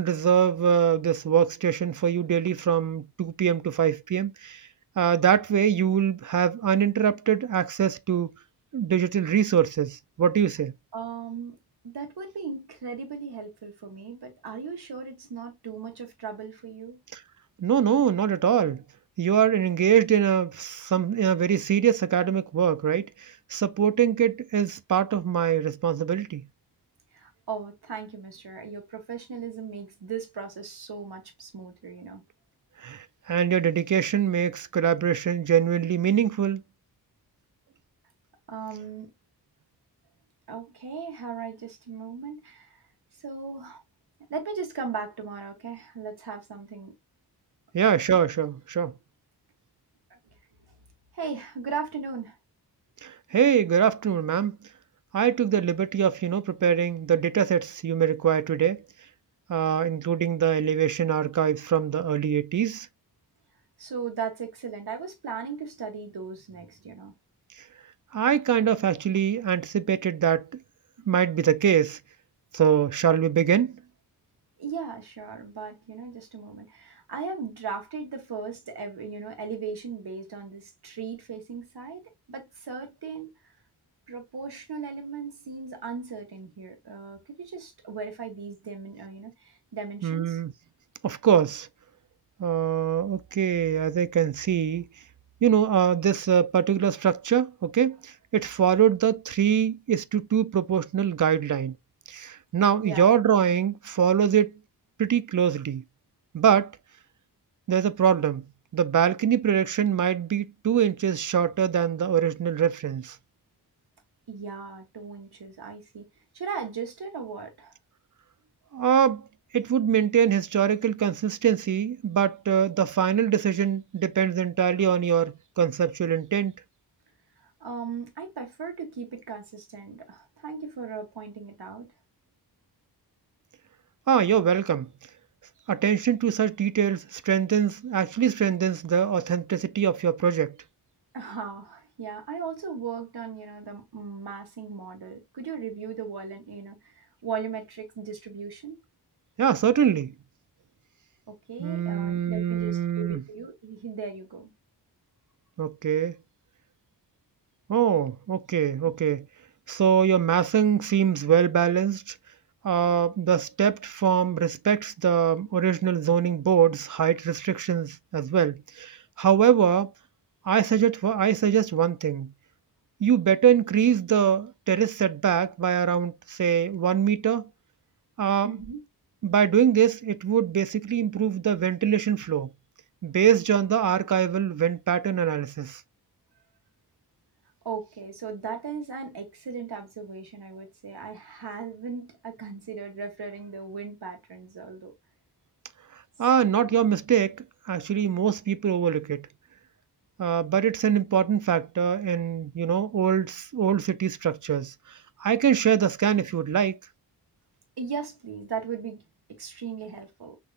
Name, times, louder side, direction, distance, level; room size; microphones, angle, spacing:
voice 1, 0.0-4.6 5.0-8.3 8.7-10.7 17.6-18.8 19.2-26.4 32.8-36.6 47.7-48.9 53.0-54.6 55.1-58.8 59.5-62.9 68.1-70.5 71.1-72.0 72.5-73.7 90.0-90.5 91.0-91.7 92.4-94.9 95.4-101.8 102.1-104.5 105.0-105.8 106.3-106.7 107.7-108.4 108.7-113.2 118.7-119.2 119.5-126.6 134.1-134.9 135.7-140.6 149.4-150.1 151.6-153.2 155.6-156.2 157.7-159.3 159.7-162.1 162.6-169.9 170.5-172.3 173.0-177.5 178.2-178.5 179.2-182.5 183.0-185.8 196.2-199.3 200.2-204.7 205.2-206.8, right 9 dB, 50° right, 0.6 m, -23 dB
voice 2, 10.9-11.6 11.8-17.0 27.1-32.2 38.5-39.1 40.5-42.8 43.2-43.8 44.3-46.9 50.1-50.2 51.1-52.4 63.8-67.1 74.6-83.3 84.1-90.4 102.8-103.1 114.3-116.1 116.3-117.7 127.6-131.9 141.1-148.8 151.3-154.5 178.4-178.8 187.6-194.9 207.8-209.0 209.3-210.4, right 6 dB, 70° right, 1.9 m, -37 dB
5.9 x 3.6 x 2.5 m
cardioid pair, 60°, 40 cm